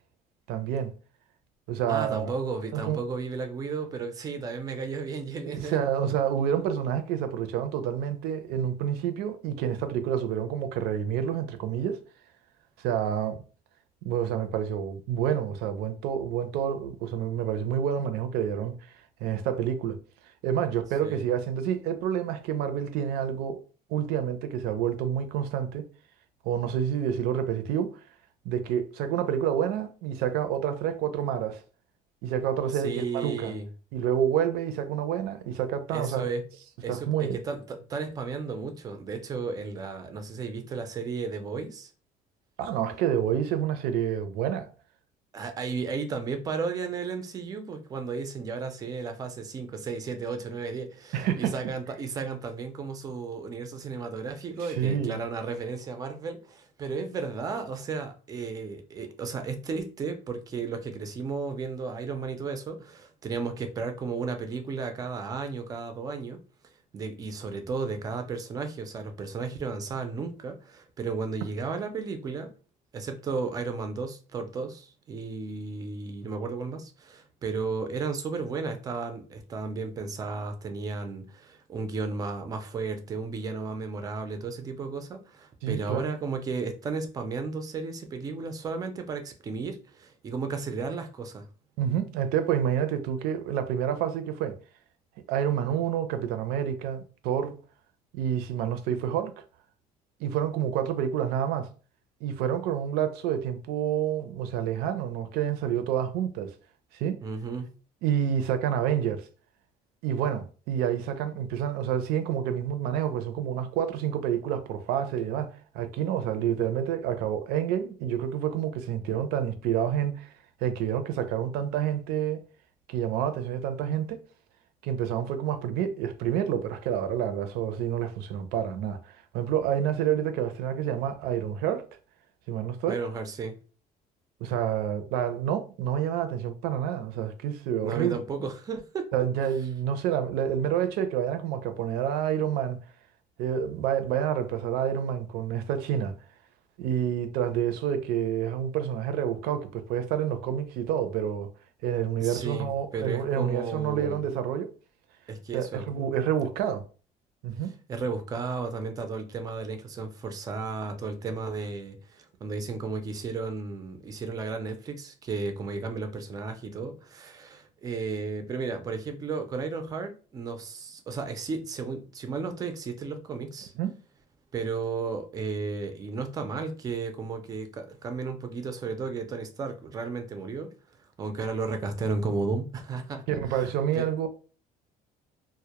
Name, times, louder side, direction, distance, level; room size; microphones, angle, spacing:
voice 1, 0.5-0.9 1.7-2.3 2.7-3.0 5.5-12.0 12.8-13.4 14.0-18.8 19.2-20.0 20.4-23.6 23.9-25.9 26.4-28.0 28.5-31.6 32.2-33.5 33.9-36.3 36.9-37.4 42.6-44.7 51.1-51.6 54.6-55.2 85.6-86.0 91.8-94.6 95.3-97.6 98.1-99.3 100.2-101.7 102.2-106.6 106.9-107.2 108.0-109.3 110.0-120.3 120.6-122.4 122.9-124.2 124.8-131.9 132.5-133.0 134.4-138.2 139.1-142.8 143.4-146.1 146.8-151.5 151.8-154.7 155.5-156.8 157.4-157.7 173.8-173.9 183.3-184.3, right 9 dB, 85° right, 0.4 m, -28 dB
voice 2, 1.9-6.0 21.0-21.2 32.7-33.7 35.9-36.5 36.8-41.9 45.3-66.4 66.9-72.5 72.9-91.5 107.2-107.7 132.9-133.5 137.8-139.1 152.2-154.2 155.3-155.8 157.9-173.7 174.5-180.7 181.2-184.1, right 4 dB, 25° right, 0.3 m, -34 dB
2.1 x 2.0 x 2.8 m
cardioid pair, 170°, 16 cm